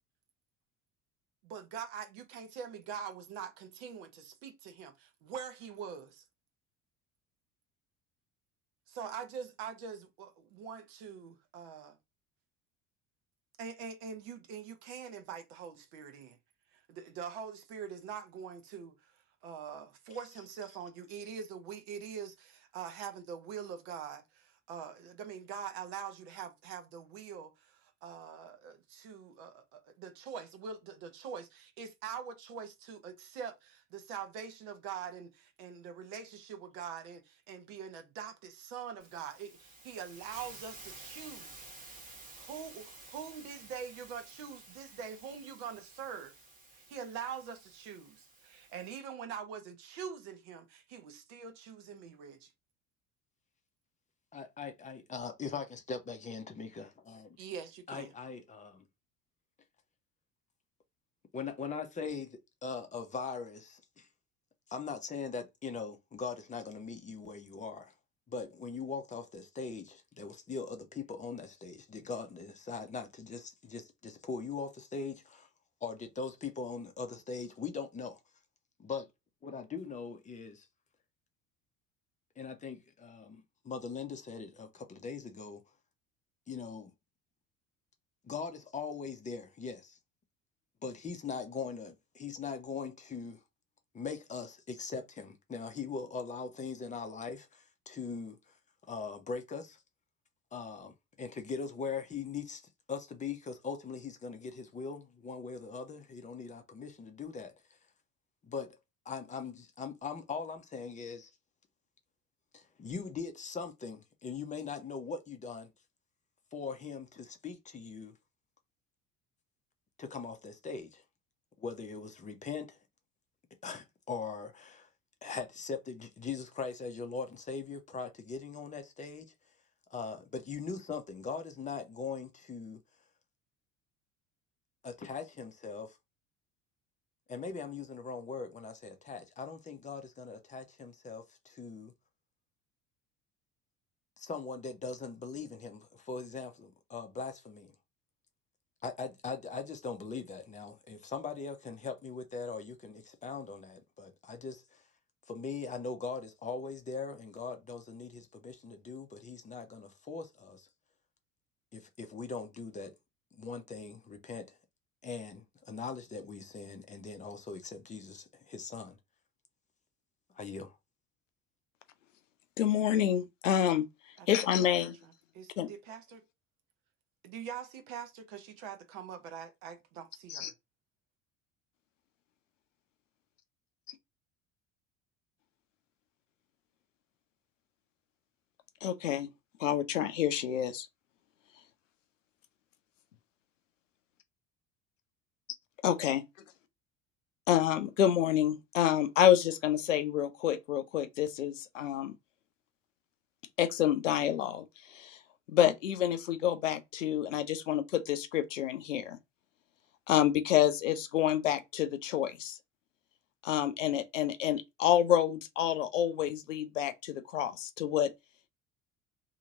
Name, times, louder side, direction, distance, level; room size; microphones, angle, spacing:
voice 1, 1.4-6.2 8.9-12.0 13.6-16.4 16.7-18.9 19.4-41.8 42.4-46.3 46.7-52.5 57.4-58.1 174.2-174.7 175.0-176.2 177.2-180.5, right 7 dB, 55° right, 0.9 m, -44 dB
Hiss, 39.0-49.0, right 2 dB, 20° right, 1.2 m, -53 dB
voice 2, 54.3-57.4 57.9-58.8 61.3-64.1 64.7-67.9 68.3-75.5 75.8-78.2 78.8-79.1 79.4-80.7 82.4-85.6 86.5-86.9 88.2-90.0 90.8-93.4 93.9-98.6 98.9-99.8 100.5-107.5 108.4-108.8 109.0-111.3 112.5-115.7 116.5-118.1 120.0-121.0 121.6-122.8 123.6-124.9 125.2-129.3 129.9-132.8 134.8-136.0 137.3-141.9 144.2-147.7 148.8-154.8 155.3-160.7 161.7-162.9 163.3-164.6 165.0-169.0 170.3-170.8, left 5 dB, 20° left, 0.7 m, -41 dB
voice 3, 172.6-173.9 174.3-174.9 175.6-175.7 180.3-180.5 188.8-189.3 189.6-190.9 195.8-196.2 197.5-202.1 203.6-204.6 204.9-205.2 205.5-209.2 210.1-212.6 213.4-218.1, left 10 dB, 75° left, 0.6 m, -28 dB
2.8 x 2.8 x 2.6 m
figure-of-eight pair, 60°, 39 cm